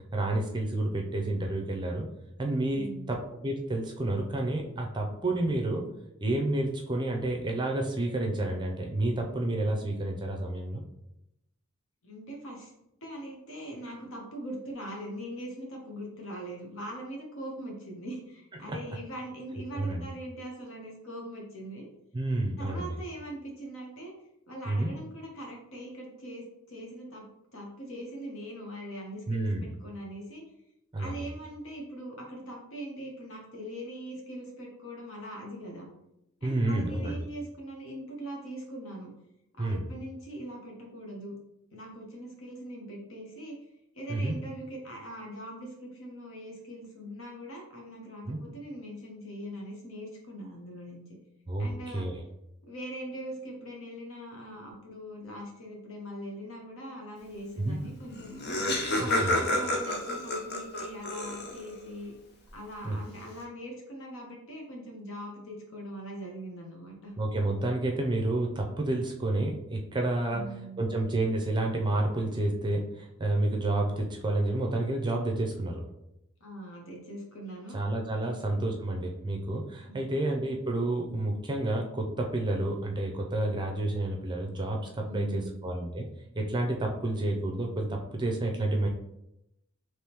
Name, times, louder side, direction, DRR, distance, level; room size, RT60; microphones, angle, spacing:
voice 1, 0.1-2.1 2.4-5.9 6.2-10.8 18.6-18.8 19.7-20.0 22.1-22.9 24.7-24.9 29.3-29.6 30.9-31.2 36.4-37.2 39.6-39.8 44.1-44.3 48.3-48.4 51.5-51.7 51.9-52.2 57.6-57.8 59.0-59.4 62.8-63.0 67.2-70.5 70.8-75.8 77.7-86.0 86.4-88.9, right 2 dB, 20° right, 1 dB, 0.5 m, -30 dB
voice 2, 2.7-3.1 12.0-12.7 13.0-21.9 22.6-24.1 24.5-30.4 31.0-35.9 36.4-39.1 39.5-41.3 41.7-43.6 43.9-51.0 51.6-52.1 52.7-58.3 58.9-62.1 62.5-67.1 70.3-70.9 76.4-77.8 78.2-78.4 79.9-80.2 85.1-85.6, right 1 dB, 70° left, 0 dB, 1.0 m, -41 dB
Laughter, 57.9-58.0 58.1-61.8, left 1 dB, 50° left, 0.6 m, -30 dB
3.6 x 3.0 x 3.0 m, 0.83 s
head